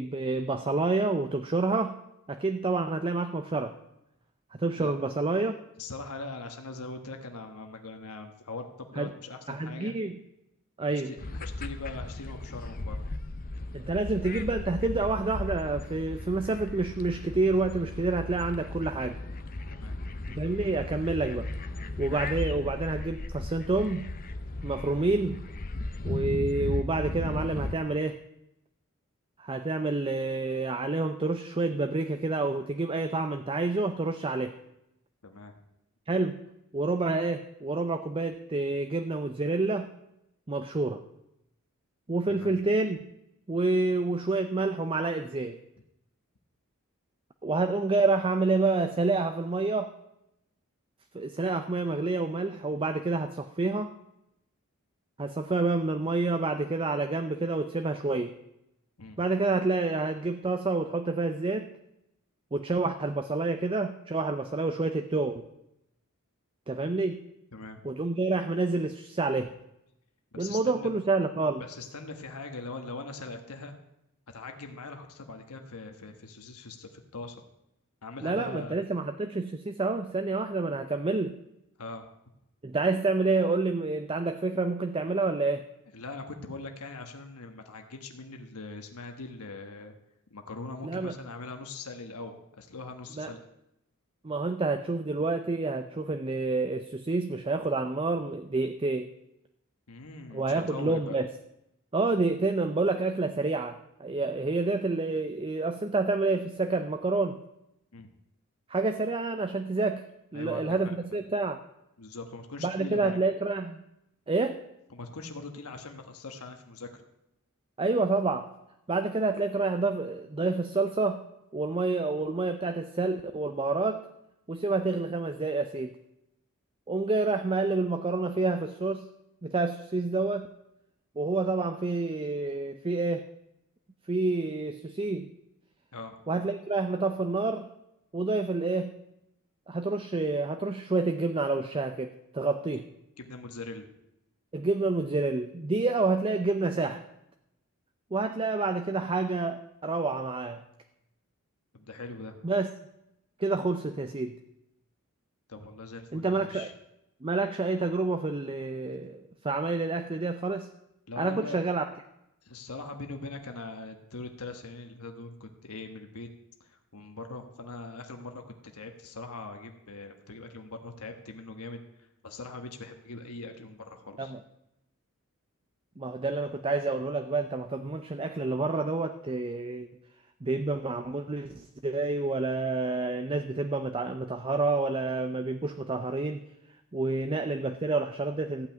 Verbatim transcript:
ببصلايه وتبشرها، اكيد طبعا هتلاقي معاك مبشره، هتبشر البصلايه. الصراحة لا، أنا عشان أنا زي ما قلت لك، أنا ما ما- أنا في حوار الطبخ دوت هت... مش أحسن حاجة. هتجيب، ايوه. هشتري هشتري بقى هشتري مبشرة من بره. انت لازم تجيب بقى، انت هتبدا واحده واحده في في مسافه مش مش كتير، وقت مش كتير هتلاقي عندك كل حاجه. تمام. فاهمني؟ اكمل لك بقى. وبعدين وبعدين هتجيب فصين توم مفرومين، و- وبعد كده يا معلم هتعمل ايه؟ هتعمل آه، عليهم ترش شويه بابريكا كده، او تجيب اي طعم انت عايزه ترش عليه. تمام. حلو. وربع ايه وربع كوبايه آه، جبنه موتزاريلا مبشوره، تمام. وفلفلتين، و- وشويه ملح ومعلقه زيت. وهتقوم جاي رايح عامل ايه بقى؟ سلقها في الميه، في- سلقها في ميه مغليه وملح، وبعد كده هتصفيها. هتصفيها بقى من الميه بعد كده على جنب كده، وتسيبها شويه. مم. بعد كده هتلاقي هتجيب طاسه وتحط فيها الزيت، وتشوح البصلايه كده، تشوح البصلايه وشويه التوم. انت فاهمني؟ تمام. وتقوم جاي رايح منزل السوس عليها. بس الموضوع استنى كله سهل بس خالص. استنى في حاجة، لو لو أنا سلقتها هتعجن معايا لو حطيتها بعد كده في في في السوسيس في الست- في الطاسة، أعملها لا لا، ما انت بقى. لسه ما حطيتش السوسيس اهو، ثانيه واحده ما انا هكمل لك. اه. انت عايز تعمل ايه؟ قول لي، انت عندك فكره ممكن تعملها ولا ايه؟ لا، أنا كنت بقول لك يعني عشان ما تعجنش مني ال- اسمها دي ال- المكرونة، لا، ممكن ما, مثلا أعملها نص سلق الأول، أسلقها نص ما, سلقة. ما هو انت هتشوف دلوقتي، هتشوف ان السوسيس مش هياخد على النار دقيقتين، امم هو مش هياخد هيطول لون بقى. بس. اه دقيقتين، انا بقول لك اكله سريعه، هي هي ديت اللي اصل انت هتعمل ايه في السكن؟ مكرونه، مم. حاجه سريعه يعني عشان تذاكر ال- ايوه، الهدف ما الاساسي ما بتاعك. بالظبط، وما تكونش بعد تقيله كده برضه. هتلاقيك رايح ايه. وما تكونش برضه تقيله عشان ما تاثرش علينا في المذاكره. ايوه طبعا. بعد كده هتلاقيك رايح ضيف ضيف الصلصه والميه والميه بتاعت السلق والبهارات، وسيبها تغلي خمس دقايق يا سيدي. قوم جاي رايح مقلب المكرونه فيها في الصوص بتاع السوسيس دوت. وهو طبعا في في ايه في سوسيس. اه. وهتلاقيك رايح مطفي النار، وضيف الايه هترش هترش شويه الجبنه على وشها كده تغطيه. جبنه موتزاريلا. الجبنه الموتزاريلا دقيقه، وهتلاقي الجبنه ساحت، وهتلاقي بعد كده حاجه روعه معاك. طب ده حلو ده. بس كده خلصت يا سيدي. طب والله زي انت الفل، مالكش ماشي. مالكش اي تجربه في ال- في عمايل الاكل ديت خالص؟ لا انا كنت والله. شغال على التيك. الصراحه بيني وبينك، انا طول الثلاث سنين اللي فاتوا دول كنت ايه من البيت ومن بره، فانا اخر مره كنت تعبت الصراحه اجيب انا كنت بجيب اكل من بره وتعبت منه جامد. فالصراحه ما بقتش بحب اجيب اي اكل من بره خالص. ما ما هو ده اللي انا كنت عايز اقوله لك بقى، انت ما تضمنش الاكل اللي بره دوت إيه، بيبقى معمول ازاي، ولا الناس بتبقى متع- مطهره ولا ما بيبقوش مطهرين، ونقل البكتيريا والحشرات ديت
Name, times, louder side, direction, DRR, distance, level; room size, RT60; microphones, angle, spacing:
voice 1, 0.0-2.0 2.3-3.7 4.6-5.5 9.0-9.1 9.5-10.2 10.8-11.1 13.7-19.2 20.3-21.5 22.0-24.1 24.6-25.4 26.0-28.2 29.4-34.5 36.1-36.4 36.7-39.9 40.5-41.0 42.1-43.0 43.5-45.6 47.4-49.9 51.1-53.9 55.2-58.4 59.2-61.7 62.5-65.4 66.7-67.2 67.8-69.5 70.4-71.6 78.2-81.4 82.6-85.7 90.8-91.1 93.2-93.3 94.2-99.1 100.3-101.3 101.9-107.4 108.7-110.0 110.3-111.6 112.6-113.8 114.3-114.6 117.8-118.5 118.9-121.2 121.5-124.0 124.5-126.0 126.9-129.1 129.4-130.5 131.2-133.2 134.1-135.3 136.3-137.7 138.1-138.9 139.7-142.8 144.5-147.0 148.1-150.6 152.4-152.7 153.4-154.4 156.1-156.7 157.2-160.7 161.2-161.9 174.2-174.4 176.0-179.9 180.4-186.4 186.9-188.7, right 3 dB, 25° right, 8 dB, 0.5 m, -28 dB
voice 2, 5.8-9.9 10.9-13.0 19.7-20.0 35.2-35.5 42.3-42.6 59.0-59.2 67.5-67.9 70.3-70.9 71.6-73.7 74.3-77.4 78.0-78.8 81.8-82.1 85.9-89.9 90.3-93.4 99.9-101.2 107.9-108.1 110.3-111.0 112.0-113.2 114.9-117.0 135.9-136.2 143.2-143.9 151.7-152.4 155.5-156.7 161.1-161.6 162.4-166.3 166.6-168.4 168.7-174.3, left 3 dB, 85° left, 5 dB, 1.3 m, -41 dB
sound 1, 11.2-27.7, left 2 dB, 40° left, 0.7 m, -36 dB
14.5 x 5.9 x 9.0 m, 0.85 s
head